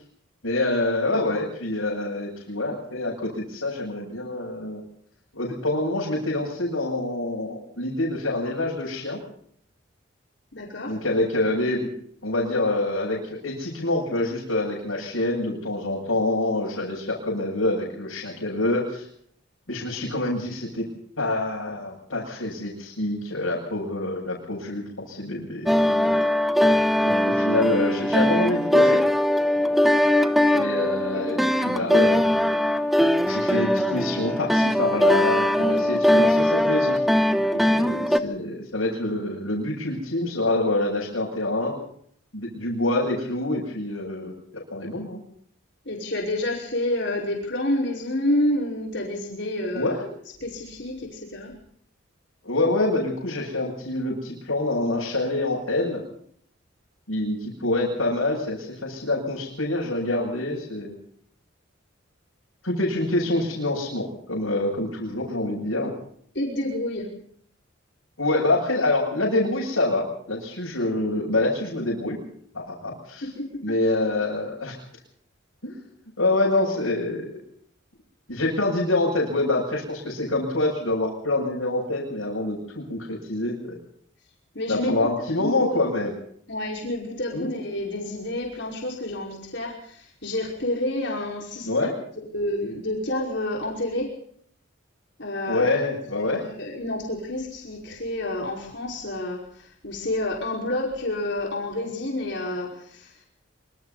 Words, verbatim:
Mais euh, ouais, ouais, et puis, euh, et puis ouais, après, à côté de ça, j'aimerais bien. Euh, au- pendant un moment, je m'étais lancé dans l'idée de faire un élevage de chiens, D'accord. donc avec, euh, les, on va dire, euh, avec éthiquement, tu vois, juste avec ma chienne, de temps en temps, je la laisse faire comme elle veut, avec le chien qu'elle veut. Mais je me suis quand même dit que c'était pas, pas très éthique, la pauvre, la pauvre, je vais lui prendre ses bébés. Au final, euh, j'ai jamais eu de et, euh, et puis, bah, euh, j'ai fait une petite mission par-ci par-là pour essayer de financer cette maison. Et c'est- ça va être le, le but ultime sera voilà, d'acheter un terrain, d- du bois, des clous, et puis, euh, et après on est bon. Et tu as déjà fait euh, des plans de maison ou tu as des idées Hein. euh, Ouais, spécifiques, et cetera. ouais, ouais, bah du coup j'ai fait un petit, le petit plan d'un d'un chalet en L qui, qui pourrait être pas mal, c'est assez facile à construire, j'ai regardé, c'est... Tout est une question de financement, comme, euh, comme toujours, j'ai envie de dire. Et de débrouille. Ouais, bah après, alors la débrouille, ça va. Là-dessus, je, bah, là-dessus, je me débrouille. Ah, ah, ah. Mais euh, ouais, ouais, non, c'est. J'ai plein d'idées en tête. Ouais, bah après, je pense que c'est comme toi, tu dois avoir plein d'idées en tête, mais avant de tout concrétiser, Mais ça je mets prendra un bout petit à moment, bout. quoi. Mais Ouais, je mets bout à bout Hmm. des, des idées, plein de choses que j'ai envie de faire. J'ai repéré un système Ouais, de, de cave enterrée. Euh, ouais, ouais, ouais. une, une entreprise qui crée euh, en France euh, où c'est euh, un bloc euh, en résine et, euh,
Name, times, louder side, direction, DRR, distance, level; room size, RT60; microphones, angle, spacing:
voice 1, 0.4-4.8 5.3-9.2 10.9-11.9 12.2-19.1 19.7-20.9 21.2-26.1 27.0-29.0 30.5-32.4 33.2-37.0 37.5-41.7 42.3-45.2 49.7-50.0 52.4-56.0 57.1-60.9 62.6-65.9 68.2-72.2 72.5-73.2 73.6-74.7 75.6-75.8 76.2-77.4 78.3-83.8 84.7-86.1 87.3-87.5 91.6-91.9 95.5-96.4, left 2 dB, 80° left, -4 dB, 7.8 m, -26 dB
voice 2, 10.5-10.9 31.1-31.3 45.9-49.9 50.4-51.5 66.3-67.1 70.9-71.2 73.4-73.5 84.6-84.9 85.4-85.8 86.5-91.7 92.3-94.1 95.2-95.7 96.1-103.1, left 1 dB, 55° left, -1 dB, 5.3 m, -29 dB
Veena Recording, 25.7-38.2, left 1 dB, ahead, 1.1 m, -21 dB
26.0 x 25.0 x 4.2 m, 0.64 s
head